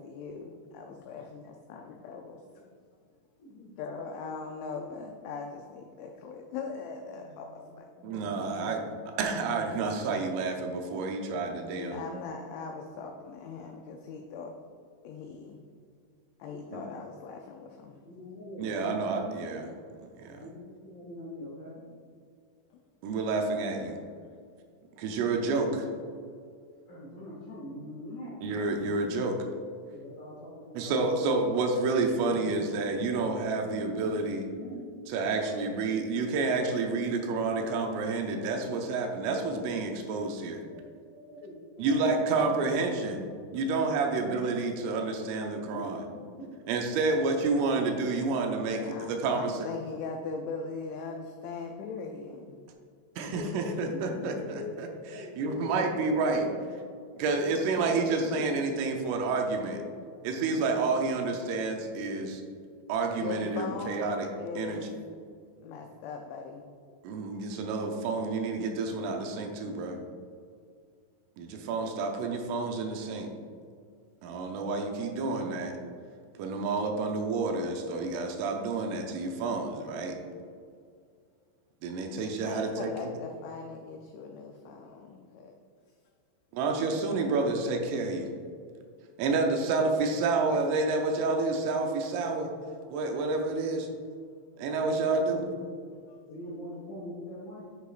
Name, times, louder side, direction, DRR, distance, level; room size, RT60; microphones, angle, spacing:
voice 1, 0.0-2.4 3.8-7.9 8.4-8.5 11.8-14.5 15.0-15.6 16.4-18.0 48.1-48.2 48.7-52.7 63.2-64.9 65.6-66.7 82.2-85.5 92.9-93.0 96.1-96.2, left 5 dB, 90° left, 3 dB, 2.6 m, -40 dB
voice 2, 4.7-5.1 7.1-8.9 9.2-10.2 16.5-17.2 18.0-19.1 20.3-21.8 25.2-25.5 26.9-28.9 29.9-31.4 32.2-33.1 33.7-34.0 34.5-34.8 35.1-36.0 36.3-37.9 40.2-42.8 44.2-44.5 45.4-46.5 47.2-47.3 53.3-54.8 55.1-56.7 57.4-58.8 59.6-60.1 60.5-61.5 62.1-62.4 63.2-63.8 65.6-65.8 94.8-95.7 96.3-97.6, left 2 dB, 75° left, -6 dB, 2.1 m, -44 dB
voice 3, 8.0-8.8 9.2-12.0 16.7-16.8 18.6-20.4 23.0-24.0 25.0-25.7 28.4-29.4 30.7-34.5 35.1-40.6 41.8-43.2 43.5-46.0 46.7-49.6 53.2-54.9 55.4-56.5 57.2-59.8 60.2-62.4 62.9-64.3 64.6-64.9 67.0-70.0 71.4-73.3 74.2-75.8 76.4-80.2 81.8-83.1 86.5-88.3 89.2-92.5 92.9-93.9 94.6-95.4, right 3 dB, 80° right, 3 dB, 3.2 m, -29 dB
11.0 x 6.3 x 2.5 m, 2.2 s
omnidirectional pair, 5.9 m